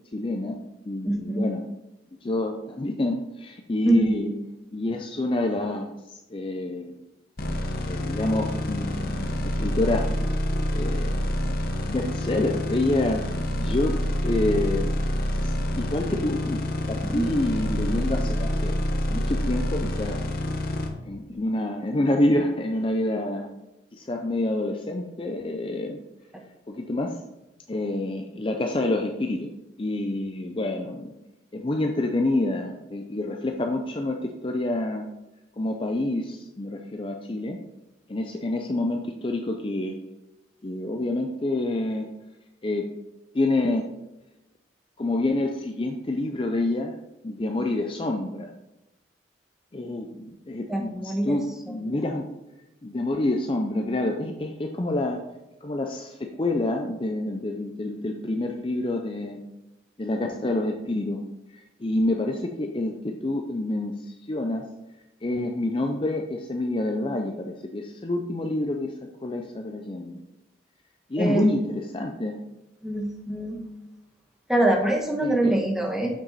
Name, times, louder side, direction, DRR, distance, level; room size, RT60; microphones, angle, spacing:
voice 1, 0.1-0.6 0.9-1.6 2.2-4.3 4.7-6.9 7.9-10.1 10.7-11.2 11.9-13.2 13.6-14.0 14.2-14.9 15.4-16.6 16.9-20.2 21.1-23.5 23.9-26.0 26.7-27.2 27.7-29.5 29.8-31.1 31.5-35.1 35.6-37.6 38.1-40.0 40.6-42.1 42.6-42.8 43.3-43.8 45.0-47.0 47.2-48.5 49.7-52.3 52.8-55.2 55.6-59.4 60.0-61.2 61.5-64.7 65.2-68.9 69.2-70.2 71.1-71.6 71.9-72.4 75.2-75.6, left 2 dB, 25° left, 3 dB, 0.5 m, -27 dB
voice 2, 1.0-1.5 3.8-4.1 17.0-17.3 50.7-51.4 51.7-52.0 71.2-71.4 72.8-73.6 74.5-76.2, right 1 dB, 5° right, 0 dB, 1.1 m, -24 dB
sound 1, 7.4-20.9, left 1 dB, 50° left, 0.9 m, -27 dB
7.7 x 5.9 x 4.1 m, 0.95 s
head